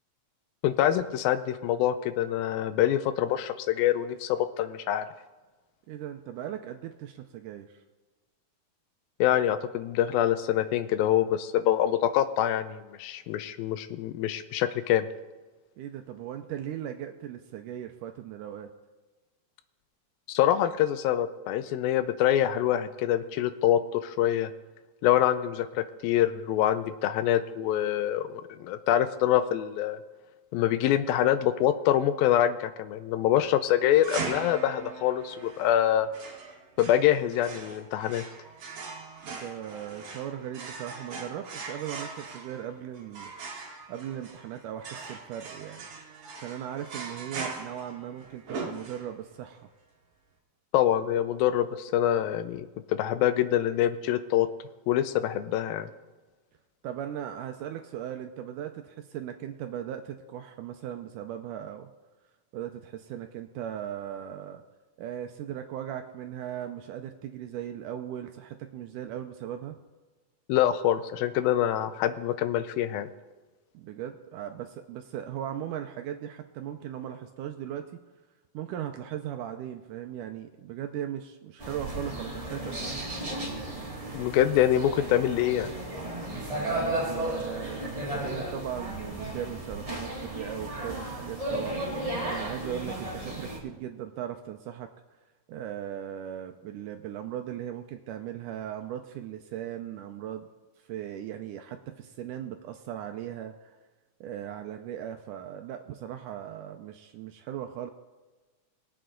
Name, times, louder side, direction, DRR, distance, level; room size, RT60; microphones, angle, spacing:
voice 1, 0.6-5.1 9.2-15.1 20.3-24.5 25.0-30.0 30.5-36.1 36.8-38.2 50.7-54.5 54.9-55.9 70.5-73.1 84.1-85.7, left 11 dB, 85° left, 11 dB, 2.4 m, -25 dB
voice 2, 5.9-7.8 15.8-18.7 39.2-43.3 43.9-45.9 46.3-49.7 56.8-61.9 62.5-64.6 65.0-69.8 73.7-78.0 78.5-83.0 86.5-94.9 95.5-100.5 100.8-103.7 104.2-107.9, right 10 dB, 80° right, 6 dB, 1.9 m, -38 dB
sound 1, 34.0-49.4, right 4 dB, 50° right, 2.0 m, -40 dB
sound 2, 81.6-93.6, right 1 dB, 10° right, 1.8 m, -34 dB
21.0 x 7.8 x 3.8 m, 1.2 s
omnidirectional pair, 4.2 m